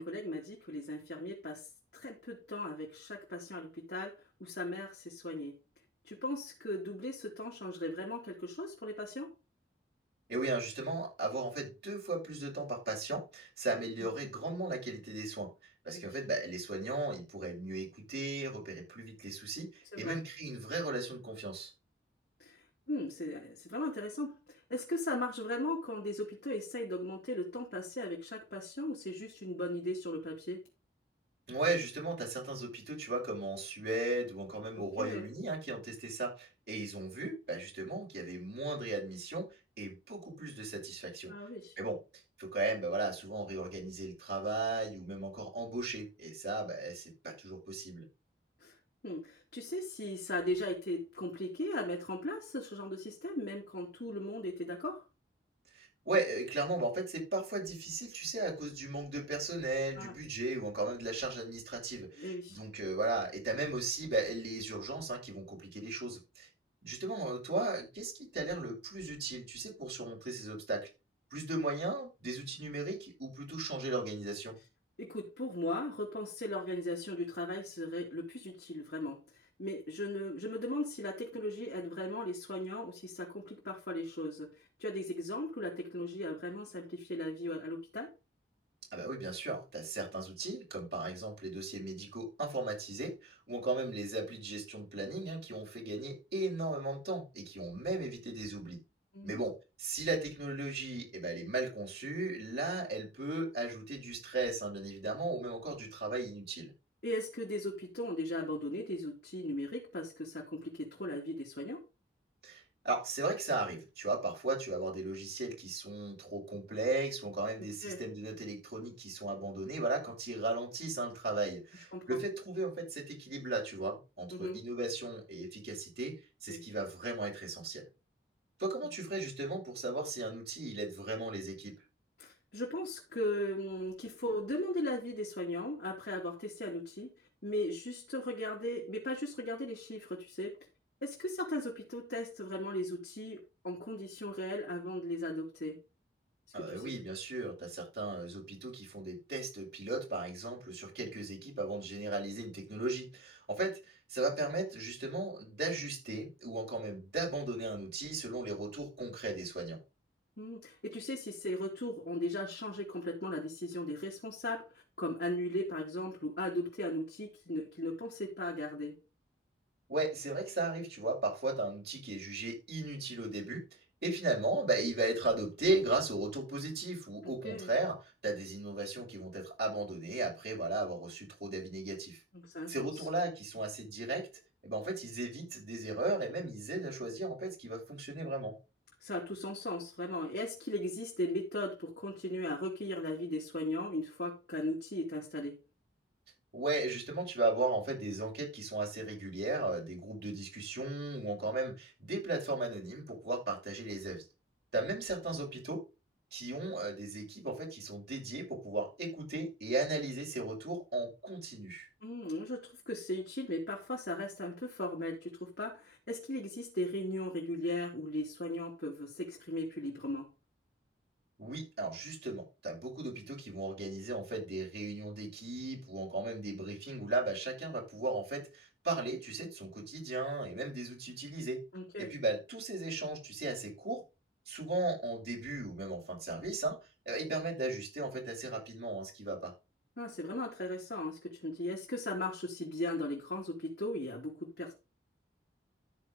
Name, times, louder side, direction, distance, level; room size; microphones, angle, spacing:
voice 1, 0.0-4.1 4.4-5.5 6.0-9.3 14.0-14.1 15.9-16.1 19.9-20.2 22.4-30.6 34.7-35.2 41.3-41.8 48.6-48.7 49.0-55.0 59.9-60.1 62.2-62.6 75.0-79.2 79.6-88.1 99.1-99.4 107.0-111.8 117.8-118.0 121.9-122.2 124.3-124.6 126.5-126.7 132.2-137.1 137.4-140.5 141.0-145.8 146.6-146.9 160.4-168.9 177.2-177.7 182.3-183.1 189.0-195.6 212.0-220.3 231.7-232.1 240.0-244.7, left 1 dB, 65° left, 2.9 m, -38 dB
voice 2, 10.3-15.5 15.8-21.7 31.5-41.3 41.8-42.0 42.4-48.0 55.7-66.5 66.8-70.9 71.3-74.6 88.9-98.8 99.2-106.7 112.4-127.8 128.6-131.8 146.5-159.8 169.9-173.7 174.0-177.9 178.2-182.2 182.7-184.3 184.6-188.5 196.5-204.3 204.7-205.8 206.3-211.9 221.4-231.6 232.0-234.0 234.5-236.8 237.0-239.5, right 2 dB, 65° right, 6.4 m, -36 dB
13.5 x 5.1 x 5.4 m
head